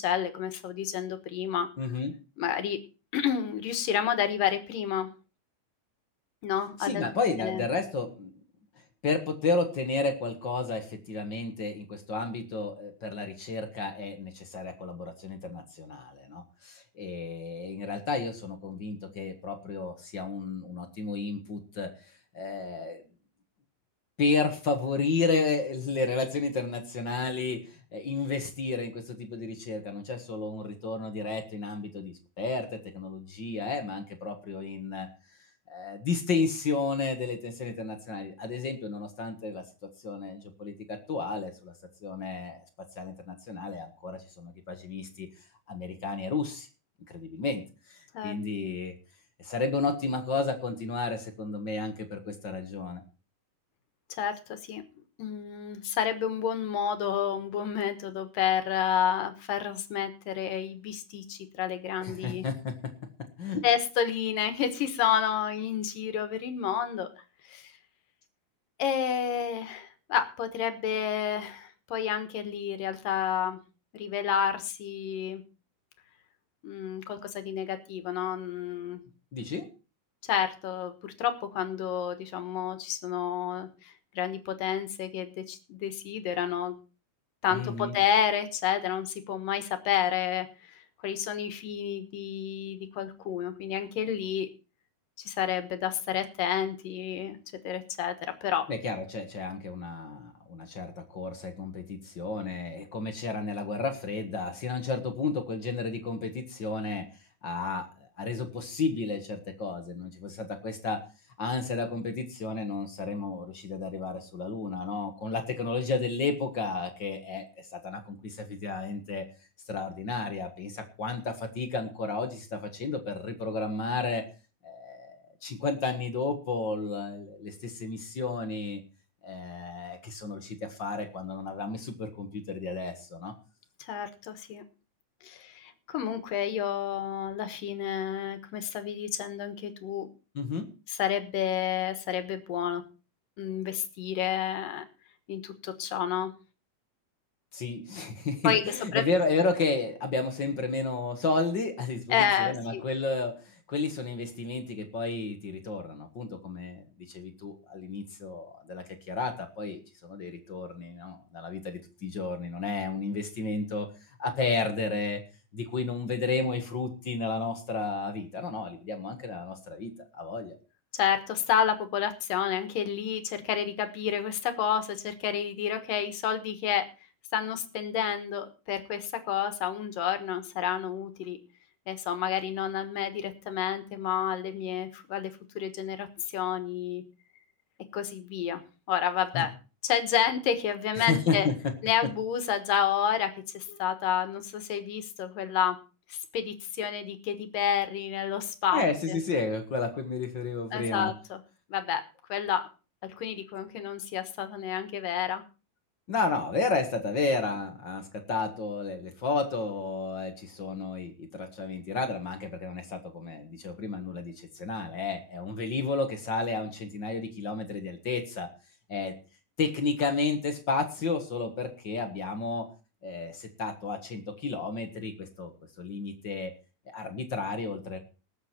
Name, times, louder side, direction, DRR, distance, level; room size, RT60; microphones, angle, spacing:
voice 1, 0.0-1.7 2.4-2.8 3.1-5.1 6.4-7.1 7.4-7.7 48.1-48.4 54.2-54.8 55.2-62.5 63.6-67.1 67.5-67.7 68.8-73.6 73.9-75.4 76.6-79.0 80.3-86.8 87.4-94.5 95.3-97.4 97.6-98.7 133.8-134.6 135.2-140.1 140.9-142.8 143.4-144.8 145.3-146.3 148.4-148.6 148.9-149.0 152.1-152.8 170.9-176.9 177.3-181.4 181.9-186.1 186.3-187.0 187.9-188.6 188.9-189.5 189.8-191.5 191.8-195.8 196.1-199.2 200.7-201.4 201.7-202.0 202.3-202.7 203.0-205.4, left 9 dB, 85° left, 9 dB, 3.0 m, -30 dB
voice 2, 1.8-2.2 6.8-8.3 9.0-23.0 24.2-35.1 35.7-39.6 40.0-41.7 42.0-42.6 43.0-45.3 45.7-46.7 47.1-48.9 49.4-53.0 62.0-62.9 63.4-63.6 79.3-79.7 87.5-87.9 98.7-107.0 107.4-111.0 111.4-119.2 119.7-124.3 124.6-128.8 129.2-133.3 140.3-140.7 147.5-163.9 164.2-165.2 165.5-170.6 189.3-189.4 191.0-191.5 193.7-193.8 198.7-201.1 206.1-218.5 218.9-219.1 219.6-222.7 223.0-225.5 225.8-226.5 226.9-228.0, left 4 dB, 50° left, 7 dB, 1.5 m, -32 dB
19.0 x 8.0 x 4.4 m, 0.33 s
omnidirectional pair, 3.8 m